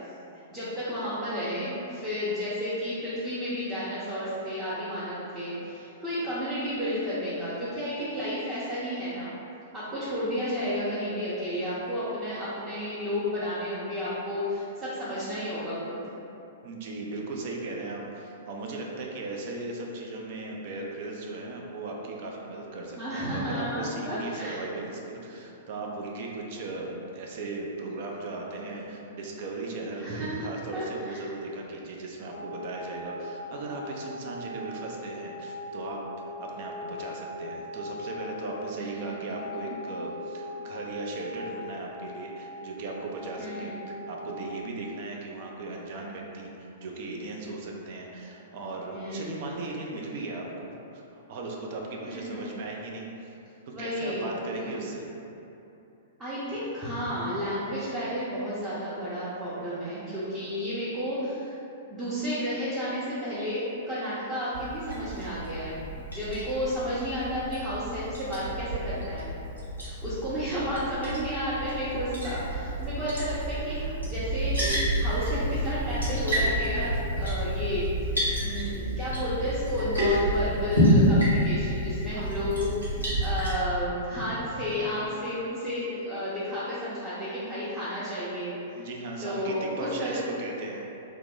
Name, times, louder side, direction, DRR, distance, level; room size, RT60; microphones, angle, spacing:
voice 1, 0.5-9.3 9.7-16.0 23.0-24.6 28.6-28.8 30.0-30.4 30.7-31.2 38.7-39.5 43.4-43.8 48.9-49.4 52.1-52.5 53.7-54.7 56.2-61.6 61.9-65.8 66.1-69.3 69.8-88.9 89.2-90.2, equal, 15° right, -12 dB, 0.7 m, -32 dB
voice 2, 16.6-36.0 36.3-53.3 53.7-55.1 88.7-90.9, right 2 dB, 50° right, -1 dB, 0.4 m, -37 dB
sound 1, 32.3-44.6, left 1 dB, 80° left, 0.3 m, -40 dB
Liquid, 64.5-83.5, equal, 90° right, 1.1 m, -29 dB
2.8 x 2.1 x 3.6 m, 2.8 s
figure-of-eight pair, 105°, 0 cm